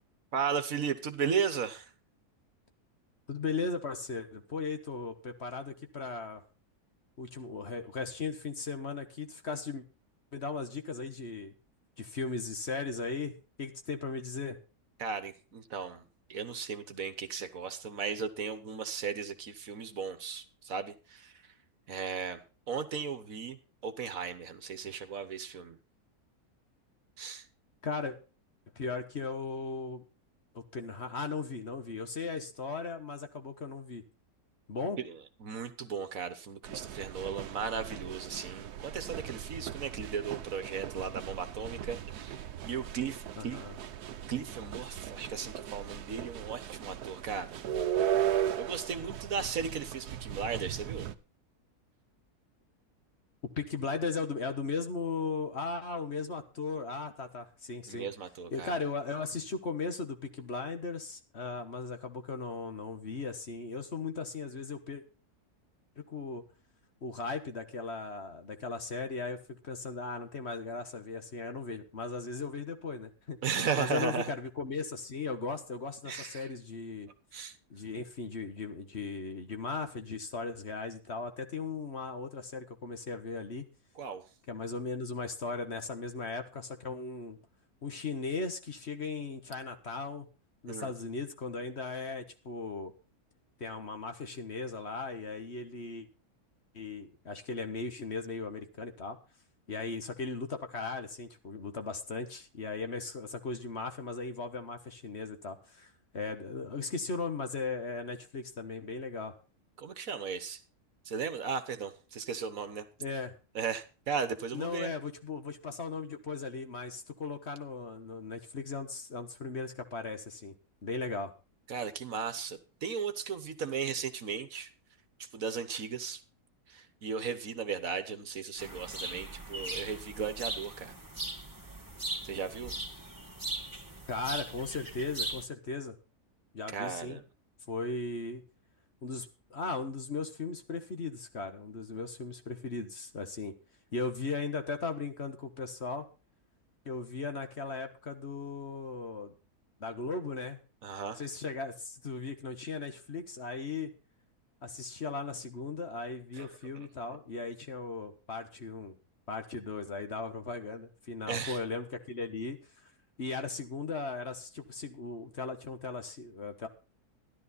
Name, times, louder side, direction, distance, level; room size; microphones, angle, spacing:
voice 1, 0.3-1.9 15.0-16.0 16.3-21.3 21.9-22.4 22.7-25.8 27.2-27.5 35.0-35.1 35.4-43.6 44.3-47.6 48.6-51.1 57.9-58.8 73.4-74.3 76.0-76.5 77.3-77.6 83.9-84.2 90.7-90.9 109.8-110.6 111.0-112.9 113.5-114.9 121.7-124.7 125.2-126.2 126.7-130.9 132.2-132.7 136.7-137.2 150.8-151.2 156.3-156.5 156.7-156.9 161.3-161.6, right 6 dB, 65° right, 1.5 m, -36 dB
voice 2, 3.3-6.4 7.2-9.8 10.3-11.5 12.0-14.6 27.8-28.2 28.7-30.0 30.5-34.0 34.7-35.0 43.4-43.8 53.5-58.1 58.5-65.0 66.0-66.4 67.0-73.4 73.8-77.1 77.7-83.6 84.5-87.4 87.8-90.3 90.6-92.9 93.6-96.1 96.7-99.2 99.7-109.4 113.0-113.3 114.5-120.5 120.8-121.3 134.1-135.9 136.5-137.2 137.7-138.4 139.0-143.5 143.9-146.0 146.8-149.3 149.8-150.6 151.1-153.9 154.6-158.9 159.3-162.6 163.2-166.7, left 4 dB, 45° left, 1.5 m, -37 dB
sound 1, 36.6-51.2, right 10 dB, 85° right, 1.3 m, -37 dB
sound 2, 128.6-135.4, right 2 dB, 15° right, 1.8 m, -39 dB
13.5 x 11.5 x 4.1 m
omnidirectional pair, 1.6 m